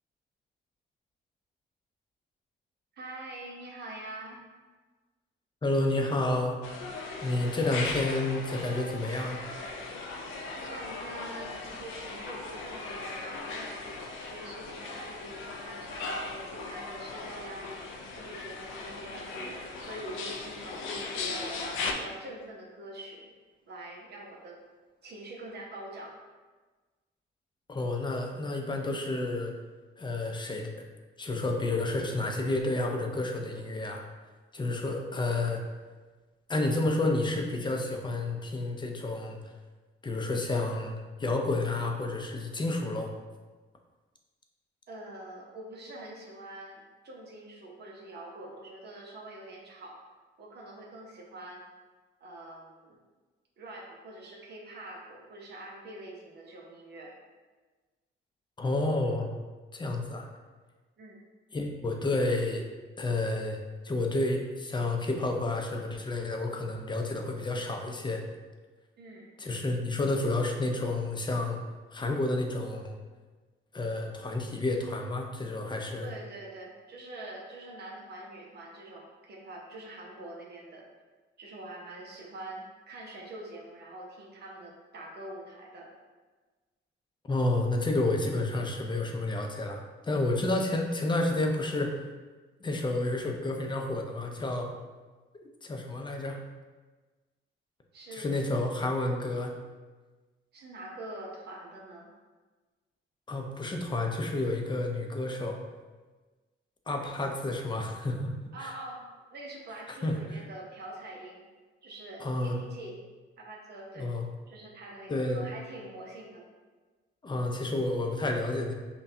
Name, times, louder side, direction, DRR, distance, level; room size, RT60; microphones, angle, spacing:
voice 1, 3.0-4.4 10.5-13.8 14.2-21.4 21.8-23.3 23.7-24.6 25.0-26.1 44.9-50.0 50.4-51.6 52.2-53.0 53.6-57.1 61.0-61.2 69.0-69.3 76.0-80.9 81.4-85.9 97.9-98.6 100.5-102.1 108.5-109.0 109.3-111.4 111.8-113.0 113.4-114.1 114.5-116.5, right 1 dB, 55° right, -2 dB, 0.8 m, -44 dB
voice 2, 5.6-6.6 7.2-9.4 27.7-29.5 30.0-30.7 31.2-34.0 34.5-35.6 36.5-39.4 40.0-43.1 58.6-59.3 59.7-60.3 61.5-62.7 63.0-63.6 63.8-68.2 69.4-71.6 71.9-73.0 73.7-76.1 87.3-92.0 92.6-94.7 95.3-96.4 98.1-99.5 103.3-105.6 106.9-108.7 110.0-110.2 112.2-112.6 114.0-114.3 115.1-115.5 117.2-118.7, left 2 dB, 25° left, 2 dB, 0.6 m, -30 dB
sound 1, 6.6-21.9, left 3 dB, 80° left, 0.5 m, -38 dB
5.4 x 2.3 x 2.7 m, 1.3 s
cardioid pair, 90°, 20 cm